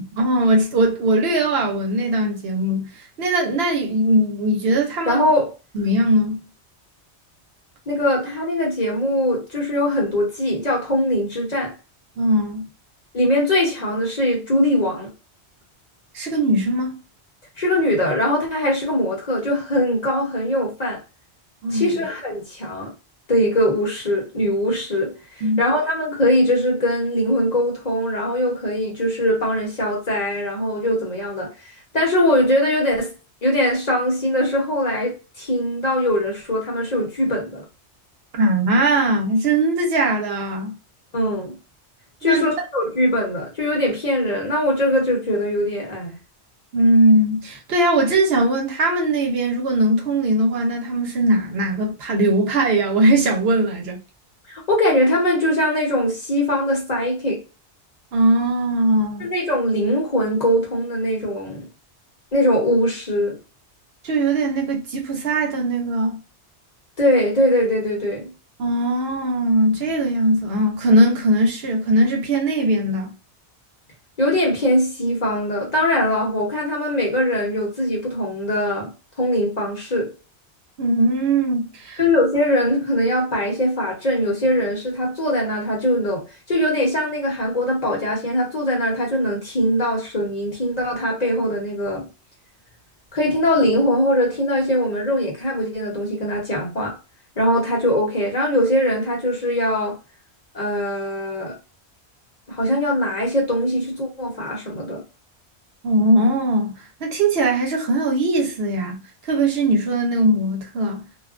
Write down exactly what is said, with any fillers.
哦，我我我略有耳闻那档节目，那个那你你你觉得他们然后怎么样呢？那个他那个节目就是有很多季，叫《通灵之战》，嗯，里面最强的是朱莉王，是个女生吗？是个女的，然后她还是个模特，就很高很有范，气势嗯很强的一个巫师，女巫师。嗯然后他们可以就是跟灵魂沟通，然后又可以就是帮人消灾，然后又怎么样的。但是我觉得有点有点伤心的是，后来听到有人说他们是有剧本的，啊，真的假的？嗯，据说是那有剧本的，就有点骗人。那我这个就觉得有点哎。嗯，对呀，我正想问他们那边如果能通灵的话，那他们是哪哪个派流派呀？我也想问来着。我感觉他们就像那种西方的 psychic，哦，是那种灵魂沟通的那种那种巫师。就有点那个吉普赛的那个。对对对对对对，哦，这个样子啊，可能可能是可能是偏那边的。有点偏西方的。当然了，我看他们每个人有自己不同的通灵方式，嗯，就有些人可能要摆一些法阵，有些人是他坐在那儿他就能，就有点像那个韩国的保家仙，他坐在那儿他就能听到声音，听到他背后的那个，可以听到灵魂或者听到一些我们肉眼看不见的东西跟他讲话，然后他就 OK。然后有些人他就是要，呃，好像要拿一些东西去做末法什么的。哦，那听起来还是很有意思呀，特别是你说的那个模特。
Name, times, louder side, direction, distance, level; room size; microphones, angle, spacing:
voice 1, 0.2-2.9 3.2-5.3 5.7-6.4 12.2-12.6 16.1-17.0 21.6-21.9 25.4-25.6 38.3-40.8 42.2-42.5 46.7-54.0 58.1-59.3 64.0-66.2 68.6-73.1 80.8-82.0 105.8-106.7 107.0-109.0 109.3-111.0, right 1 dB, 70° right, 0.9 m, -20 dB
voice 2, 5.0-5.5 7.9-11.7 13.1-15.1 17.6-21.0 21.7-22.9 23.3-25.1 25.6-31.5 31.9-33.1 33.4-37.6 41.1-41.5 42.2-46.2 54.5-57.4 59.2-61.7 62.3-63.4 67.0-68.3 74.2-78.9 79.2-80.1 82.0-86.2 86.5-92.1 93.1-97.0 97.4-100.0 100.5-101.5 102.5-105.0, left 1 dB, 40° left, 0.9 m, -21 dB
2.4 x 2.2 x 2.4 m
omnidirectional pair, 1.1 m